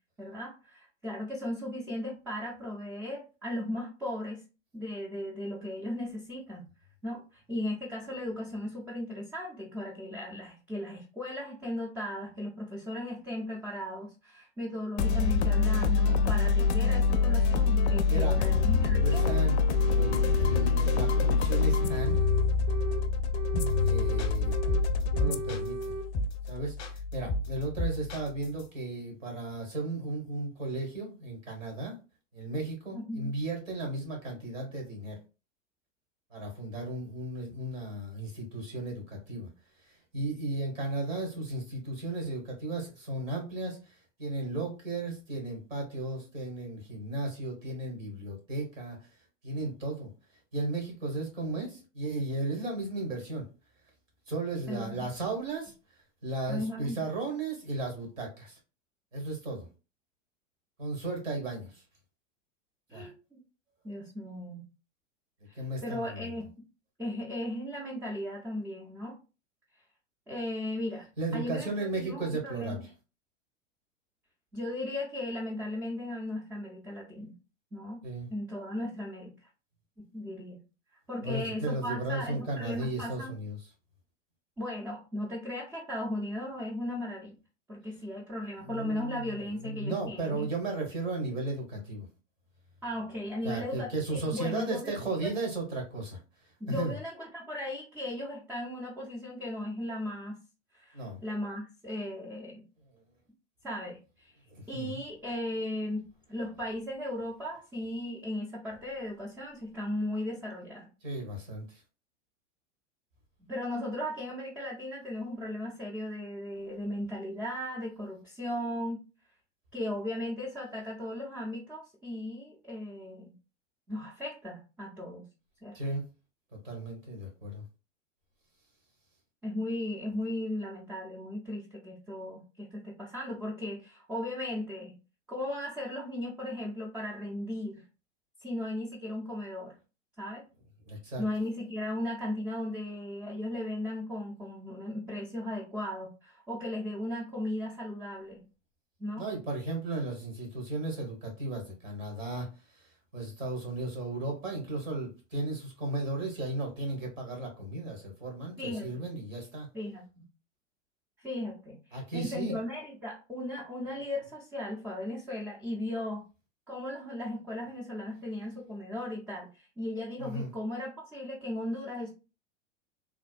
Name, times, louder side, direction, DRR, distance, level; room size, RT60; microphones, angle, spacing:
voice 1, 0.2-4.4 4.7-6.6 7.0-19.4 32.9-33.3 54.7-55.1 56.5-57.0 62.9-63.4 63.8-64.7 65.5-66.5 67.0-69.2 70.3-71.0 71.3-72.8 74.5-77.3 77.7-78.0 78.3-79.3 80.1-80.6 81.1-83.3 84.6-87.4 87.7-90.5 92.8-95.0 96.6-100.4 100.7-102.6 103.6-104.3 104.7-106.0 106.3-110.9 113.5-119.0 119.7-123.3 123.9-125.3 125.6-125.7 129.4-134.9 135.3-137.9 138.4-139.7 140.2-140.4 141.2-148.4 149.0-149.2 158.6-159.1 159.7-160.2 161.2-166.2 166.7-172.1, left 1 dB, 5° right, -4 dB, 0.4 m, -36 dB
sound 1, 15.0-28.4, left 5 dB, 60° left, 0.5 m, -26 dB
voice 2, 18.0-18.4 19.0-19.6 19.8-22.2 23.8-24.6 25.1-26.0 26.5-31.9 32.3-35.2 36.3-39.5 39.8-50.1 50.5-53.4 54.3-58.6 59.1-59.7 60.8-61.8 62.9-63.1 65.5-66.4 71.2-72.9 78.0-78.3 81.2-83.7 88.6-92.1 93.4-96.2 96.7-96.9 100.9-101.2 104.5-105.0 111.0-111.8 125.7-126.1 126.5-127.6 140.9-141.2 149.2-159.7 161.9-162.6 170.2-170.5, right 2 dB, 85° right, 1 dB, 1.5 m, -35 dB
sound 2, 19.1-19.5 19.7-21.2 21.5-23.1 23.3-24.9 25.1-26.1, right 4 dB, 65° right, 0.7 m, -37 dB
sound 3, 23.5-23.9 24.2-25.8 26.1-26.5 26.8-28.6, left 1 dB, 30° left, 0.7 m, -32 dB
3.4 x 2.1 x 2.4 m, 0.32 s
figure-of-eight pair, 100°, 37 cm